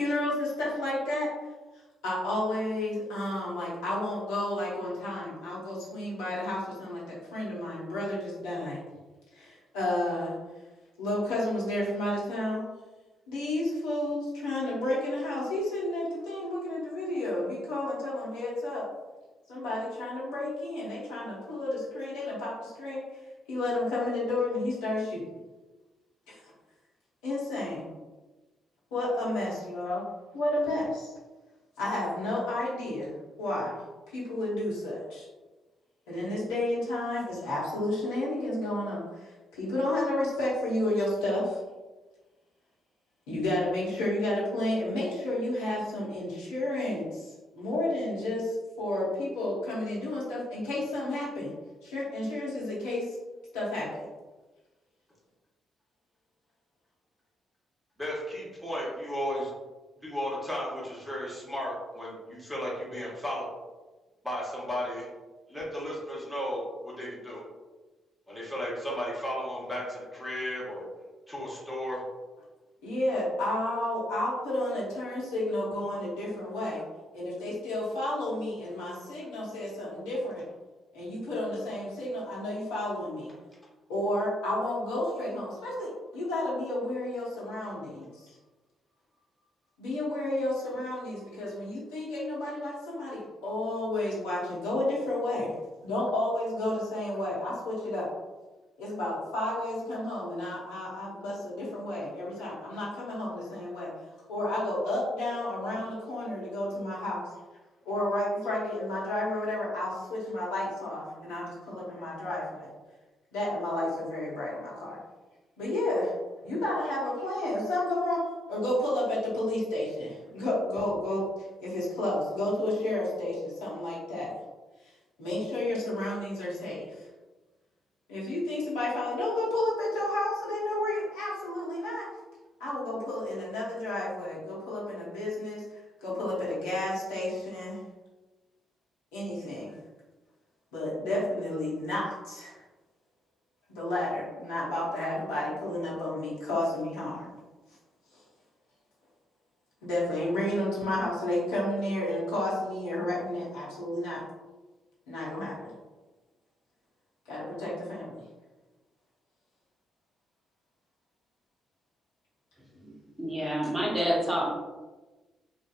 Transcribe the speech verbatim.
funerals and stuff like that, I always um like I won't go like on time. I'll go swing by the house or something like that. Friend of mine, brother just died. Uh, little cousin was there from out of town. These fools trying to break in the house. He's sitting at the thing looking at the video. He called and tell him heads up. Somebody trying to break in. They trying to pull the screen in and pop the screen. He let him come in the door and he started shooting. Insane. What a mess, y'all. What a mess. I have no idea why people would do such. And in this day and time, there's absolute shenanigans going on. People don't have no respect for you or your stuff. You got to make sure you got a plan and make sure you have some insurance. More than just for people coming in doing stuff in case something happens. Insurance is in case stuff happens. Beth, key point you always do all the time, which is very smart when you feel like you're being followed by somebody. Let the listeners know what they can do. When they feel like somebody following them back to the crib or to a store. Yeah, I'll I'll put on a turn signal going a different way. And if they still follow me and my signal says something different and you put on the same signal, I know you're following me. Or I won't go straight home. Especially, you got to be aware of your surroundings. Be aware of your surroundings because when you think ain't nobody watching, somebody always watching. Go a different way. Don't always go the same way. I switch it up. It's about five ways to come home, and I, I, I bust a different way every time. I'm not coming home the same way. Or I go up, down, around the corner to go to my house. Or right before I get in my driveway or whatever, I'll switch my lights off, and I'll just pull up in my driveway. That and my lights are very bright in my car. But yeah, you gotta have a plan. If something go wrong, or go pull up at the police station. Go, go, go, if it's close. Go to a sheriff's station, something like that. Make sure your surroundings are safe. If you think somebody following, don't go pull up at your house so they know where you, absolutely not. I will go pull in another driveway. Go pull up in a business. Go pull up at a gas station. Anything. But definitely not the latter. Not about to have nobody pulling up on me, causing me harm. Definitely ain't bringing them to my house so they come in there and cause me or wreck me. Absolutely not. Not gonna happen. Gotta protect the family. Yeah, my dad taught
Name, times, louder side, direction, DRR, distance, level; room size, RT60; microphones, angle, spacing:
voice 1, 0.0-1.3 2.0-8.8 9.3-10.3 11.0-12.7 13.3-18.9 19.5-23.0 23.5-25.3 26.3-26.4 27.2-27.9 28.9-30.0 30.3-31.1 31.8-33.1 33.4-33.8 34.1-35.3 36.1-41.6 43.3-51.5 51.8-53.2 53.5-54.0 72.8-76.8 77.1-80.4 80.9-83.3 83.9-88.1 89.8-95.5 95.8-98.1 98.8-103.9 104.3-107.2 107.8-112.7 113.3-115.0 115.6-116.1 116.4-121.3 121.6-124.3 125.2-126.9 128.1-132.1 132.6-135.6 136.0-137.8 139.1-139.7 140.7-142.5 143.7-147.3 149.8-154.2 155.1-155.7 157.3-158.2, left 1 dB, 75° left, -6 dB, 0.8 m, -31 dB
voice 2, 58.0-59.5 60.0-63.5 64.2-65.1 65.5-67.4 68.3-70.8 71.3-72.0, equal, 5° left, -6 dB, 1.3 m, -34 dB
voice 3, 163.2-164.5, equal, 15° right, -4 dB, 0.9 m, -28 dB
2.6 x 2.4 x 2.3 m, 1.2 s
hypercardioid pair, 40°, 0 cm